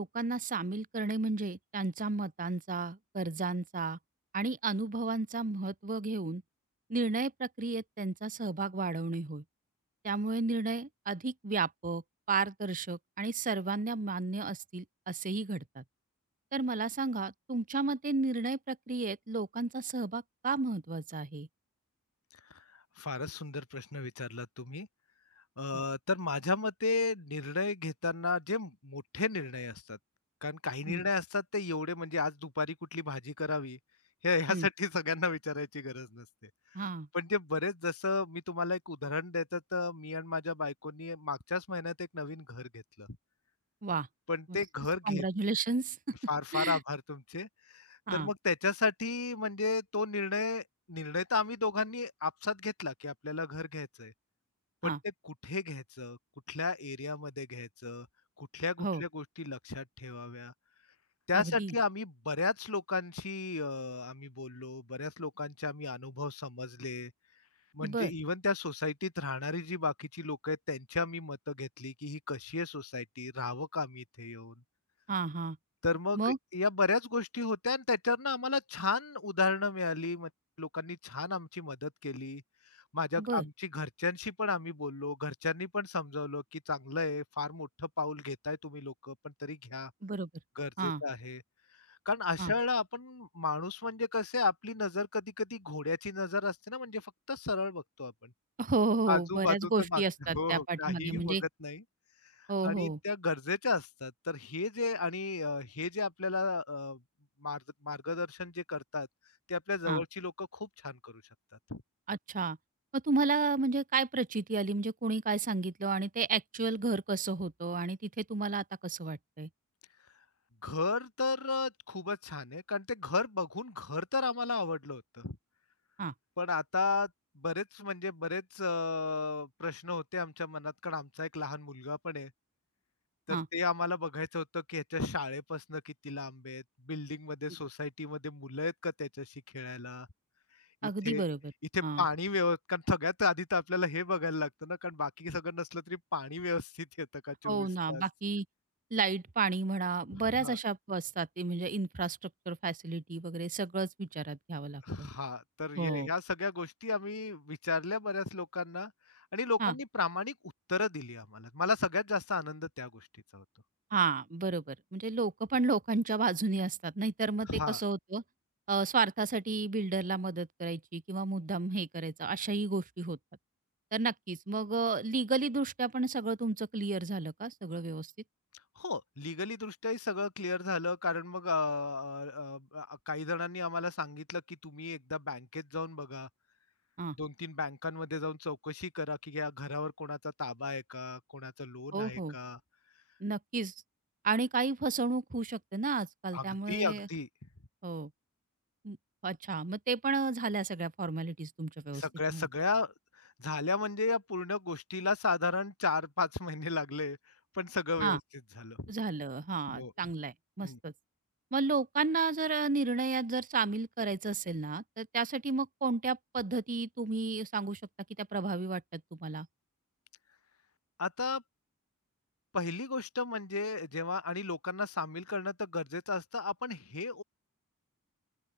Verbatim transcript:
लोकांना सामील करणे म्हणजे त्यांच्या मतांचा, गरजांचा आणि अनुभवांचा महत्त्व घेऊन निर्णय प्रक्रियेत त्यांचा सहभाग वाढवणे होय. त्यामुळे निर्णय अधिक व्यापक, पारदर्शक आणि सर्वांना मान्य असतील असेही घडतात. तर मला सांगा, तुमच्या मते निर्णय प्रक्रियेत लोकांचा सहभाग का महत्त्वाचा आहे? फारच सुंदर प्रश्न विचारलात तुम्ही. अ, हं, तर माझ्या मते निर्णय घेताना जे मोठे निर्णय असतात, कारण काही हं, निर्णय असतात ते एवढे म्हणजे आज दुपारी कुठली भाजी करावी, हे हं. ह्यासाठी सगळ्यांना विचारायची गरज नसते. हां. पण ते बरेच जसं मी तुम्हाला एक उदाहरण द्यायचं तर मी आणि माझ्या बायकोनी मागच्याच महिन्यात एक नवीन घर घेतलं. वाह! पण ते मस्तच. घर घेत काँग्रॅच्युलेशन्स. फार, फार आभार तुमचे. तर हां, मग त्याच्यासाठी म्हणजे तो निर्णय निर्णय तर आम्ही दोघांनी आपसात घेतला, की आपल्याला घर घ्यायचंय. पण हां. ते कुठे घ्यायचं, कुठल्या एरियामध्ये घ्यायचं, हो, कुठल्या-कुठल्या गोष्टी लक्षात ठेवाव्या, अगदी. त्यासाठी आम्ही बऱ्याच लोकांशी अ, आम्ही बोललो, बऱ्याच लोकांचे आम्ही अनुभव समजले. म्हणजे बरं. इव्हन त्या सोसायटीत राहणारी जी बाकीची लोकं आहेत, त्यांची आम्ही मतं घेतली, की ही कशी आहे सोसायटी, राहावं का आम्ही इथे येऊन? हां, हां. तर मग मग? या बऱ्याच गोष्टी होत्या आणि त्याच्यावरनं आम्हाला छान उदाहरणं मिळाली. मग लोकांनी छान आमची मदत केली. माझ्या बरं. आमची घरच्यांशी पण आम्ही बोललो. घरच्यांनी पण समजावलं, की चांगलं आहे, फार मोठं पाऊल घेताय तुम्ही लोकं, पण तरी घ्या, बरोबर. हां, गरजेचं आहे. कारण हां. अशा वेळेला आपण माणूस म्हणजे कसे आपली नजर कधी-कधी घोड्याची नजर असते ना, म्हणजे फक्त सरळ बघतो आपण. हो, हो, हो. बऱ्याच आजूबाजूचं गोष्टी माग असतात हो, त्या हो. पाठीमागे काहीही म्हणजे बघत नाही. हो, आणि हो. त्या गरजेच्या असतात. तर हे जे आणि अ, हे जे आपल्याला अ, मार्ग मार्गदर्शन जे करतात, ते आपल्या हां. जवळची लोकं खूप छान करू शकतात. अच्छा. मग तुम्हाला म्हणजे काय प्रचिती आली? म्हणजे कोणी काय सांगितलं आणि ते ॲक्चुअल घर कसं होतं आणि तिथे तुम्हाला आता कसं वाटतंय? घर तर अ, खूपच छान आहे. कारण ते घर बघून घर तर आम्हाला आवडलं होतं. हां, पण आता बरेच म्हणजे बरेच अ, प्रश्न होते आमच्या मनात, कारण आमचा एक लहान मुलगा पण आहे. तर हां. ते आम्हाला बघायचं होतं, की ह्याच्या शाळेपासनं किती लांब आहेत, बिल्डिंगमध्ये, हं. सोसायटीमध्ये मुलं आहेत का त्याच्याशी खेळायला? अगदी इथे बरोबर. इथे हां. पाणी व्यव कारण सगळ्यात आधी तर आपल्याला हे बघायला लागतं ना, कारण बाकी सगळं नसलं तरी पाणी व्यवस्थित येतं का हो चोवीस ना. तास? बाकी लाईट, पाणी म्हणा, बऱ्याच हां, अशा असतात ते म्हणजे इन्फ्रास्ट्रक्चर फॅसिलिटी वगैरे सगळंच विचारात घ्यावं लागतं. हां. तर ह्या हो. ह्या सगळ्या गोष्टी आम्ही विचारल्या बऱ्याच लोकांना आणि हां. लोकांनी प्रामाणिक उत्तरं दिली आम्हाला. मला सगळ्यात जास्त आनंद त्या गोष्टीचा होतो. हां, बरोबर. म्हणजे लोकं पण लोकांच्या बाजूनी असतात. नाहीतर मग ते हां, कसं होतं अ, स्वार्थासाठी बिल्डरला मदत करायची किंवा मुद्दाम हे करायचं अशाही गोष्टी होतात. तर नक्कीच मग अ, लीगली दृष्ट्या पण सगळं तुमचं क्लिअर झालं का? सगळं व्यवस्थित? हो, लीगली दृष्ट्याही सगळं क्लिअर झालं. कारण मग अ, अ, अ, काही जणांनी आम्हाला सांगितलं, की तुम्ही एकदा बँकेत जाऊन बघा. हां. दोन तीन बँकांमध्ये जाऊन चौकशी करा, की या घरावर कोणाचा ताबा आहे का? कोणाचं लोन हो, आहे हो. का? नक्कीच. आणि काही फसवणूक होऊ शकते ना आजकाल अगदी, त्यामुळे अगदी. हो. हं. अच्छा. मग ते पण झाल्या सगळ्या फॉर्मॅलिटीज तुमच्या व्यवस्थित सगळ्या, म्हणजे? सगळ्या झाल्या म्हणजे या पूर्ण गोष्टीला साधारण चार पाच महिने लागले, पण सगळं हां. व्यवस्थित झालं. झालं. हां, हो. चांगलं आहे. हं. मस्तच. मग लोकांना जर अ, निर्णयात जर सामील करायचं असेल ना, तर त्यासाठी मग कोणत्या पद्धती तुम्ही सांगू शकता, की त्या प्रभावी वाटतात तुम्हाला? आता पहिली गोष्ट म्हणजे जेव्हा आणि लोकांना सामील करणं तर गरजेचं असतं. आपण हे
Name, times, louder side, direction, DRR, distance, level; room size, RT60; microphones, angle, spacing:
voice 1, 0.0-4.0 4.3-6.4 6.9-9.4 10.0-12.0 12.3-15.8 16.5-21.5 25.7-25.8 30.9-31.0 34.5-34.7 36.7-37.1 43.8-44.1 44.5-44.6 45.0-46.0 46.5-46.8 48.1-48.3 54.8-55.0 58.8-59.0 61.3-61.7 67.8-68.1 75.1-75.6 76.1-76.4 83.2-83.4 90.0-90.3 90.8-91.0 92.4-92.5 98.6-101.4 102.5-103.0 109.9-110.0 112.1-112.6 112.9-119.5 126.0-126.1 133.3-133.5 140.8-141.4 141.8-142.0 147.4-148.4 148.9-155.1 155.8-156.1 159.6-159.7 163.9-168.2 168.7-173.2 173.9-178.1 187.0-187.1 191.9-192.4 193.2-193.7 194.2-197.1 197.8-198.1 198.8-199.0 199.2-202.0 202.3-202.5 208.0-208.2 208.9-210.9 211.5-217.8 218.2-219.5, right 4 dB, 40° right, 1.1 m, -32 dB
voice 2, 23.0-24.9 25.6-30.0 30.4-33.8 34.2-36.3 36.8-36.9 37.1-43.1 44.3-45.2 46.3-47.5 47.7-54.1 54.8-54.9 55.2-56.2 56.5-58.1 58.4-60.5 61.3-67.1 67.7-74.5 75.8-80.3 80.6-82.4 82.9-89.9 90.6-91.4 92.1-98.3 99.1-100.0 100.3-101.4 101.6-101.8 102.6-107.0 107.4-109.1 109.5-111.2 111.7-111.8 120.6-125.4 126.4-127.1 127.3-132.3 133.3-140.1 140.8-141.2 141.7-148.0 150.1-150.6 154.8-158.9 159.3-160.3 160.7-163.1 163.3-163.4 167.5-167.8 178.8-186.3 187.2-192.6 196.3-197.3 201.9-202.9 203.4-207.2 207.5-208.2 208.6-208.9 209.7-209.9 210.6-210.8 221.0-221.4 222.5-227.2, left 4 dB, 85° left, 2.6 m, -34 dB
open air
head